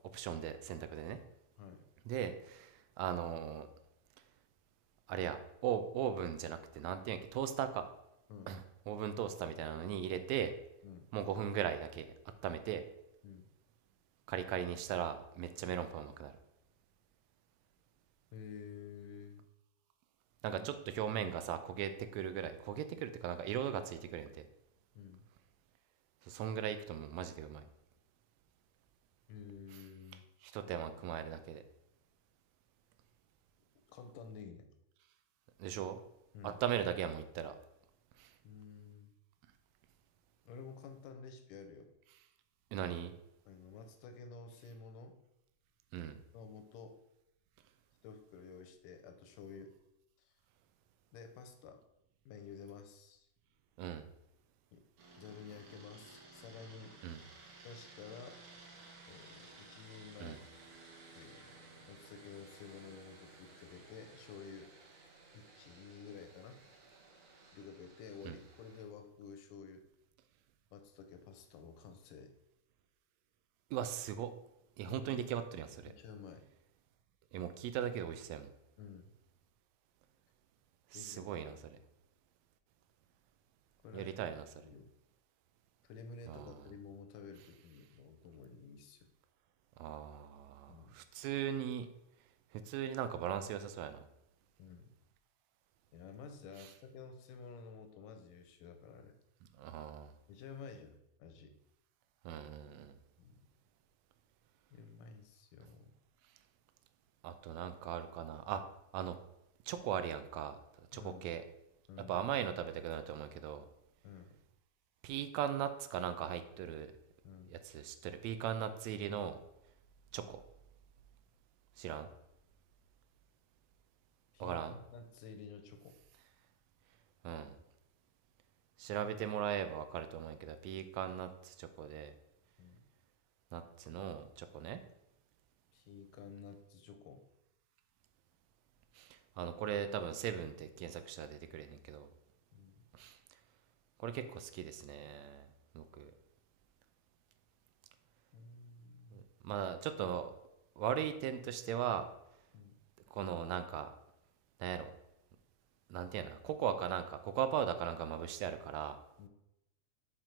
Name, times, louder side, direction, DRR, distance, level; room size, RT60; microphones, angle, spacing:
voice 1, 0.1-1.2 2.1-3.7 5.1-7.9 8.5-8.6 8.9-10.5 11.1-12.1 12.4-12.8 14.3-16.3 20.4-24.5 26.3-27.6 30.4-31.6 35.6-36.0 36.4-37.5 38.2-38.3 42.7-43.1 45.9-46.2 53.8-54.1 57.0-57.2 60.2-60.4 68.2-68.4 73.7-74.3 74.8-75.9 77.3-78.5 80.9-81.5 83.9-84.5 86.3-86.5 89.8-91.9 92.5-94.0 99.6-100.1 102.2-102.9 107.2-108.6 108.9-109.2 109.7-110.6 110.9-111.4 112.1-113.6 115.0-116.9 117.5-119.4 120.1-120.4 121.8-122.1 124.4-124.7 127.2-127.6 128.8-132.1 133.5-134.8 139.0-142.1 142.9-143.2 144.0-145.5 145.7-146.1 149.1-150.3 150.8-152.1 153.1-153.9 154.6-154.9 155.9-159.0, right 9 dB, 80° right, 10 dB, 1.6 m, -38 dB
voice 2, 18.3-19.4 20.5-20.7 25.0-25.2 29.3-30.3 33.9-34.7 36.3-36.6 38.4-39.1 40.5-41.9 43.5-45.2 46.3-47.0 48.0-49.7 50.2-50.3 51.1-51.8 52.3-53.3 54.7-54.8 55.2-57.0 57.6-58.4 59.0-60.4 61.1-64.7 65.3-66.6 67.5-69.9 70.7-72.3 74.8-75.4 75.9-76.4 78.8-79.1 80.9-81.8 83.8-84.1 84.6-84.9 85.8-89.1 90.7-90.9 94.6-94.9 95.9-99.2 100.3-101.6 103.2-103.4 104.7-105.9 110.9-111.3 111.9-112.2 114.0-114.3 117.2-117.5 124.3-126.0 131.1-131.2 132.6-132.8 135.7-137.2 142.5-142.9 148.3-149.2 152.5-152.8 159.2-159.3, left 5 dB, 90° left, 7 dB, 2.4 m, -52 dB
police chopper long, 55.0-68.8, right 3 dB, 60° right, 1.7 m, -57 dB
6.0 x 4.4 x 5.0 m, 0.84 s
omnidirectional pair, 3.6 m